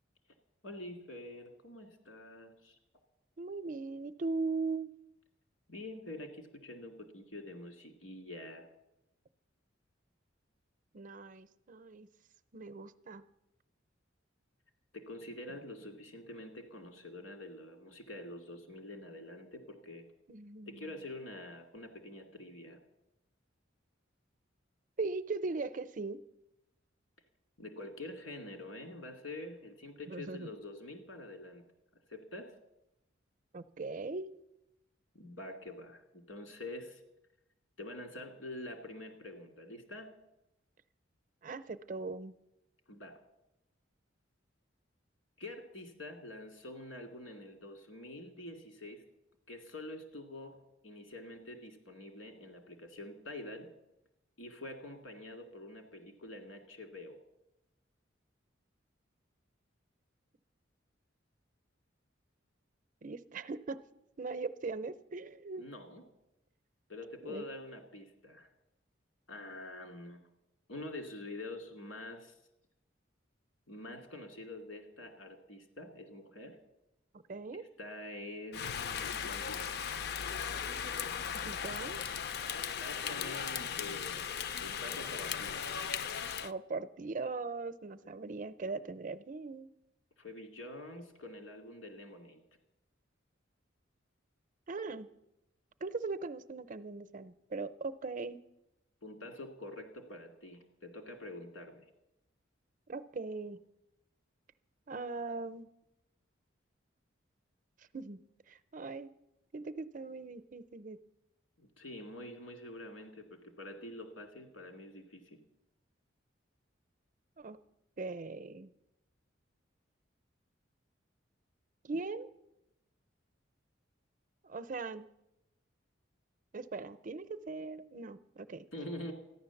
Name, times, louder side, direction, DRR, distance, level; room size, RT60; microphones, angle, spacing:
voice 1, 0.6-2.8 5.7-8.7 14.9-20.1 20.7-22.8 27.6-31.6 32.1-32.5 35.1-37.0 37.8-40.1 42.9-43.2 45.4-49.0 49.5-53.7 54.4-57.2 65.6-66.0 66.9-68.5 69.3-70.2 70.7-72.4 73.7-76.6 77.5-79.7 82.5-85.5 90.2-92.4 99.0-101.8 111.6-115.4 128.7-129.1, left 1 dB, 85° left, 5 dB, 2.4 m, -46 dB
voice 2, 3.4-4.9 10.9-12.1 12.5-13.2 20.3-20.9 25.0-26.2 30.1-30.5 33.5-34.3 41.4-42.3 63.0-63.8 64.2-65.6 67.2-67.5 77.3-77.6 81.4-82.0 86.4-89.7 94.7-95.1 95.8-98.4 102.9-103.6 104.9-105.7 107.9-108.2 108.5-109.1 109.5-111.0 117.4-117.6 118.0-118.7 121.8-122.3 124.4-125.1 126.5-128.6, right 3 dB, 40° right, 14 dB, 0.5 m, -39 dB
Rain, 78.5-86.5, left 7 dB, 55° left, 0.4 m, -37 dB
14.0 x 10.5 x 7.1 m, 0.89 s
head